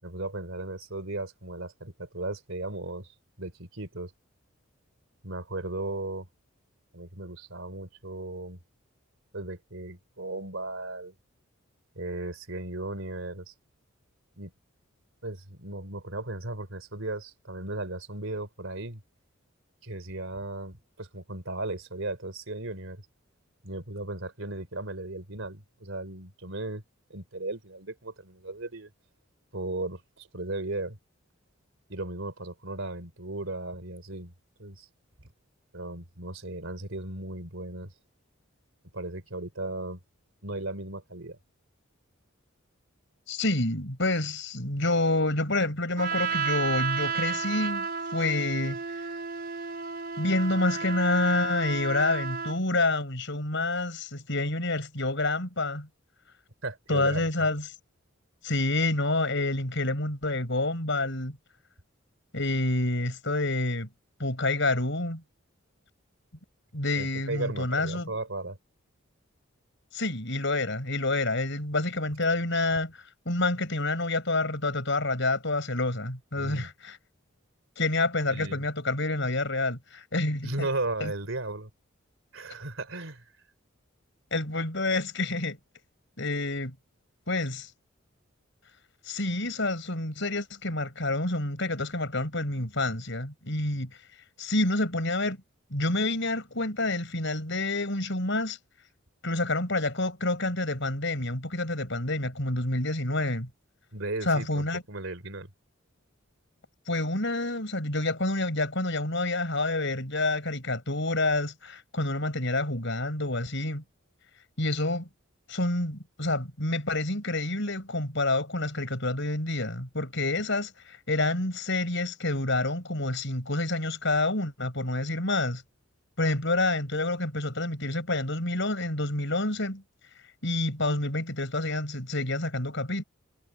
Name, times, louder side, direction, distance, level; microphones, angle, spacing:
voice 1, 0.0-3.1 3.4-4.1 5.2-6.3 6.9-8.6 9.3-11.1 12.0-13.5 14.4-14.5 15.2-19.0 19.8-23.0 23.6-26.8 27.1-28.9 29.5-31.0 31.9-34.3 34.6-34.9 35.7-37.9 38.9-40.0 40.4-41.4 56.6-57.3 67.0-68.6 76.4-76.7 78.3-78.6 80.4-81.7 82.3-83.3 103.9-105.5, right 2 dB, 70° right, 3.7 m, -36 dB
voice 2, 43.3-48.8 50.2-55.9 56.9-57.6 58.4-61.4 62.3-63.9 64.2-65.2 66.7-68.1 69.9-73.0 73.3-77.0 77.8-80.7 81.0-81.1 84.3-85.6 86.2-86.8 87.3-87.7 89.1-94.0 94.4-95.4 95.7-98.6 99.2-103.5 104.3-104.8 106.9-113.8 114.6-115.1 115.5-125.6 126.2-129.8 130.4-133.0, left 2 dB, 60° left, 7.0 m, -28 dB
Trumpet, 46.0-52.6, right 5 dB, 50° right, 4.4 m, -32 dB
head